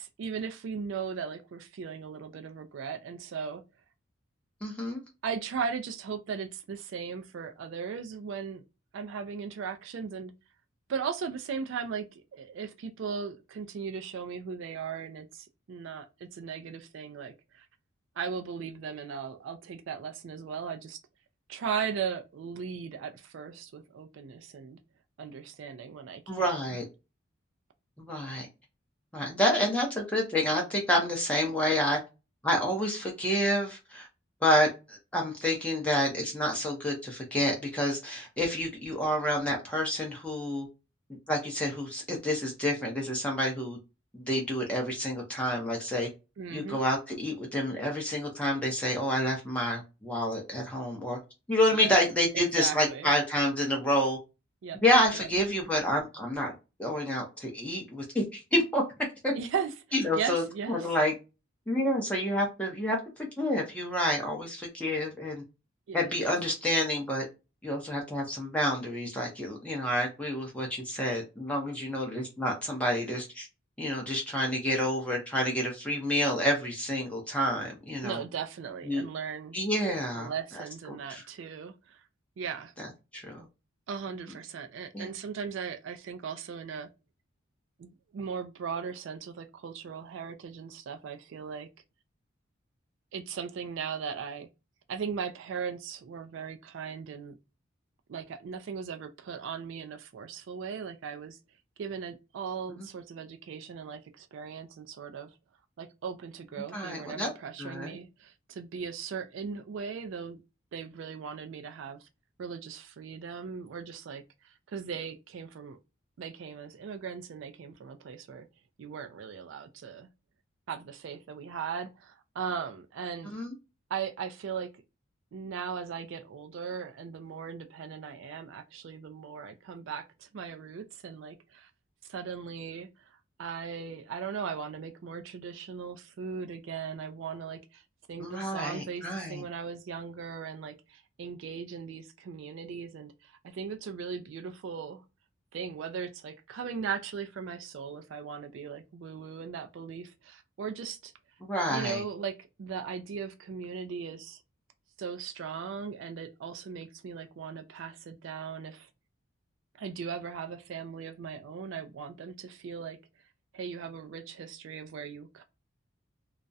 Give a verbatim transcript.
even if we know that, like, we're feeling a little bit of regret, and so Mhm. I try to just hope that it's the same for others when I'm having interactions, and but also at the same time, like, I if people continue to show me who they are and it's not it's a negative thing, like, I will believe them and I'll I'll take that lesson as well. I just try to lead at first with openness and understanding when I can. Right. Right. Right. That and that's a good thing. I think I'm the same way. I I always forgive, but I'm thinking that it's not so good to forget because if you you are around that person who, like you said, who's if this is different. This is somebody who they do it every single time. Like say you go Mhm. out to eat with them and every single time they say, "Oh, I left my wallet at home," or you know what I mean? Like Yes, they did this like exactly. five times in a row. Yep, Yeah, I yep. forgive you, but I'm I'm not going out to eat with you anymore. Yes, You know, so yes, it's kinda yes. like yeah, so you have to you have to forgive. You're right, always forgive and and be Yes. understanding, but you also have to have some boundaries, like, you you know, I agree with what you said. As long as you know that it's not somebody that's, you know, just trying to get over and trying to get a free meal every single time, you No, know? definitely, You and learn Yeah, that's lessons in so that true. too. Yeah, That's true. one hundred Mhm. percent, and Yeah. and sometimes I I think also in a more broader sense with, like, cultural heritage and stuff, I feel like it's something now that I I think my parents were very kind and, like, uh, nothing was ever put on me in a forceful way, like, I was given a all Mhm. sorts of education and life experience and sort of, like, open to growth. They Right, weren't well, ever that's pressuring good. me to be a certain way, though they really wanted me to have religious freedom or just, like, 'cause they came from they came as immigrants and they came from a place where you weren't really allowed to have the faith that we had, um, and Mhm. I I feel like now as I get older and the more independent I am, actually, the more I come back to my roots and, like, suddenly I I don't know, I wanna make more traditional food again. I wanna, like, sing the songs Right, I used to sing right. when I was younger and, like, engage in these communities, and I think that's a really beautiful thing, whether it's, like, coming naturally from my soul if I wanna be, like, woo-woo in that belief, or just, you Right. know, like, the idea of community is so strong, and it also makes me, like, wanna pass it down if I do ever have a family of my own, I want them to feel like, "Hey, you have a rich history of where you co"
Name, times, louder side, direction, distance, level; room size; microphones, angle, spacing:
voice 1, 0.0-3.6 5.2-8.6 8.9-10.3 10.9-17.7 18.2-21.0 21.5-24.8 25.2-26.8 46.4-46.8 51.7-52.0 52.3-53.1 54.6-54.8 55.1-55.3 59.3-60.9 65.9-66.1 78.0-79.6 80.2-82.0 82.4-82.7 83.9-86.9 87.8-91.7 93.1-94.5 94.9-97.3 98.1-101.4 101.8-105.3 105.8-110.4 110.7-112.1 112.4-115.8 116.2-118.5 118.8-120.1 120.7-123.4 123.9-124.7 125.3-131.7 132.1-137.8 138.1-145.0 145.5-151.1 151.7-154.4 155.0-158.9 159.8-163.0 163.5-165.4, right 6 dB, 65° right, 0.3 m, -38 dB
voice 2, 4.6-5.0 26.3-26.8 28.0-28.5 29.1-32.0 32.4-34.1 34.4-40.7 41.3-43.8 44.1-46.1 46.5-51.2 51.5-54.2 54.8-56.5 56.8-58.8 59.2-59.3 59.9-60.4 60.7-61.1 61.7-65.4 65.9-67.2 67.6-73.5 73.8-78.2 78.9-79.0 79.5-80.3 80.9-81.2 83.1-83.5 84.9-85.1 102.8-102.9 106.7-107.3 107.6-108.0 123.3-123.5 138.2-139.4 151.4-152.0, equal, 5° left, 0.6 m, -29 dB
2.3 x 2.1 x 2.5 m
head